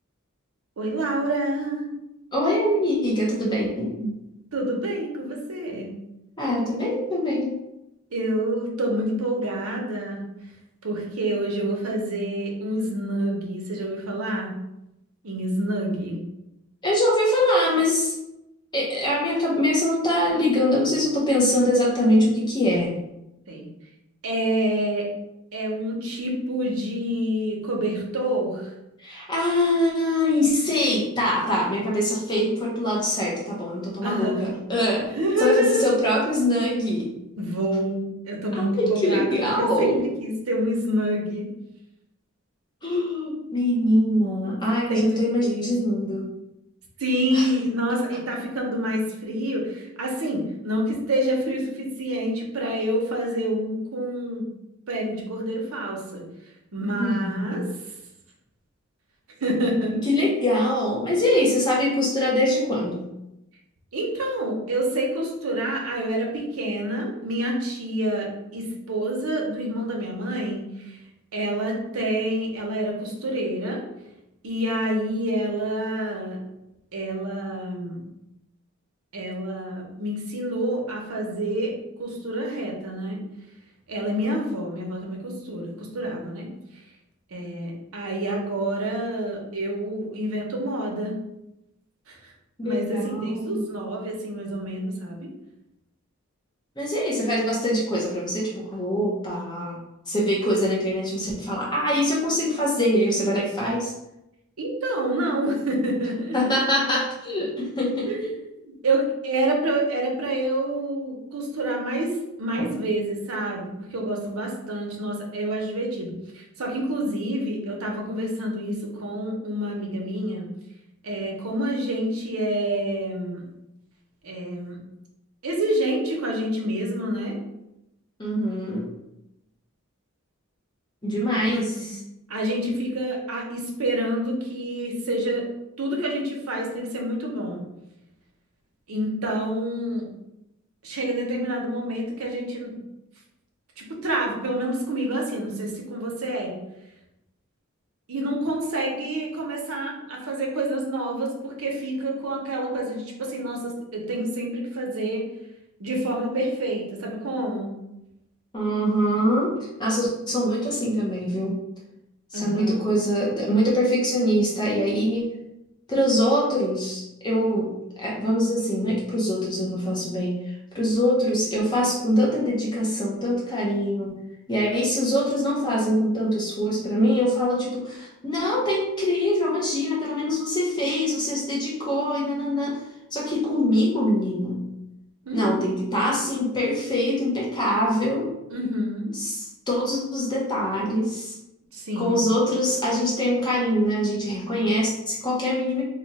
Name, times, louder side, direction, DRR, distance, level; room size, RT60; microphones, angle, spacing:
voice 1, 0.8-1.9 4.5-5.9 8.1-10.2 10.8-14.5 15.2-16.2 23.5-23.7 24.2-25.1 25.5-28.7 34.0-34.4 35.1-35.9 37.4-41.5 44.9-45.8 47.0-54.4 54.9-56.2 56.7-57.6 59.4-59.9 63.9-71.0 71.3-73.8 74.4-76.4 76.9-78.0 79.1-81.7 82.0-83.2 83.9-86.5 87.3-91.1 92.1-92.2 92.6-95.3 104.6-106.5 108.0-108.4 108.8-112.1 112.4-120.5 121.0-123.4 124.2-124.8 125.4-127.4 131.5-131.9 132.3-135.5 135.8-137.6 138.9-140.1 140.8-142.7 143.8-146.5 148.1-155.2 155.8-157.7 162.3-162.8 185.2-185.6 188.5-189.1 191.7-192.2, right 1 dB, 85° right, 0 dB, 0.8 m, -27 dB
voice 2, 2.3-4.1 6.4-7.6 16.8-18.1 18.7-22.9 29.0-35.1 35.4-37.1 38.5-40.1 42.8-46.3 47.3-47.5 57.0-57.6 59.9-63.0 92.6-93.6 96.8-99.8 100.1-103.9 106.3-108.3 112.6-112.7 128.2-128.9 131.0-132.0 158.5-159.5 159.8-161.6 162.3-165.3 165.9-174.1 174.5-182.8 183.1-184.7 185.3-188.3 189.1-191.4 192.0-195.8, left 1 dB, 20° left, -4 dB, 0.8 m, -23 dB
2.6 x 2.4 x 4.1 m, 0.87 s
head